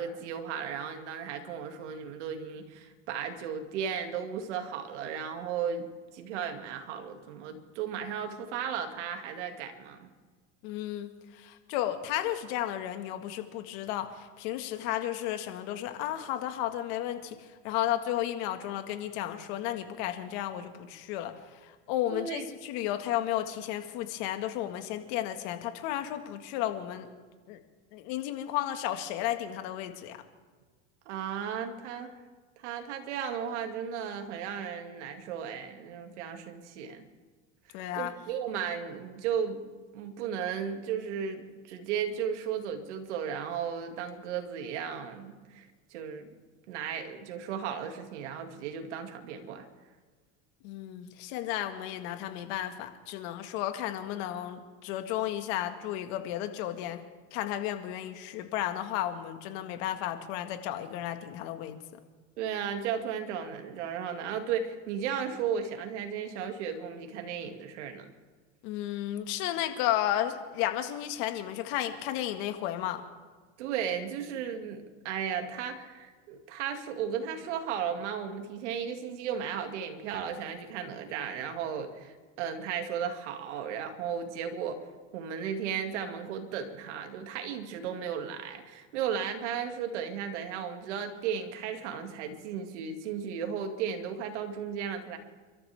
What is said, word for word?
计划了，然后你当时还跟我说你们都已经把酒店都物色好了，然后机票也买好了，怎么都马上要出发了，他还在改吗？嗯，就他就是这样的人，你又不是不知道，平时他就是什么都是啊好的好的没问题，然后到最后一秒钟了跟你讲说那你不改成这样我就不去了。哦，我们这次去旅游他又没有提前付钱，都是我们先垫的钱，他突然说不去了，我们临近明框的找谁来顶他的位置呀？啊，他他他这样的话真的很让人难受哎，非常生气。对啊，就嘛就不能就是直接就说走就走，然后当鸽子一样，就是拿就说好了的事情，然后直接就当场变卦。嗯，现在我们也拿他没办法，只能说看能不能折中一下，住一个别的酒店，看他愿不愿意去，不然的话我们真的没办法突然再找一个人来顶他的位子。对啊，这样突然找人找人好难啊！对你这样说，我想起来之前小雪跟我们一起看电影的事儿呢。嗯，是那个两个星期前你们去看看电影那回吗？对，就是哎呀，他他说我跟他说好了嘛，我们提前一个星期就买好电影票了，想要去看哪吒，然后嗯，他也说的好，然后结果我们那天在门口等他，就他一直都没有来。没有来，他还说等一下，等一下，我们直到电影开场了才进去，进去以后电影都快到中间了，他来，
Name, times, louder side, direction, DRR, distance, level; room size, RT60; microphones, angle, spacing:
voice 1, 0.0-5.9 6.1-10.1 22.1-22.4 31.1-32.1 32.6-37.1 37.9-39.6 39.9-45.7 45.9-46.3 46.7-49.7 62.4-68.1 73.6-74.8 75.0-84.8 85.1-95.2, right 7 dB, 90° right, 5 dB, 2.3 m, -35 dB
voice 2, 10.6-17.4 17.6-21.3 21.6-27.1 27.5-27.6 27.9-30.2 37.7-38.1 50.6-57.0 57.3-61.8 68.6-73.0, left 12 dB, 70° left, 7 dB, 1.9 m, -33 dB
30.0 x 13.5 x 3.5 m, 1.4 s
supercardioid pair, 125°, 34 cm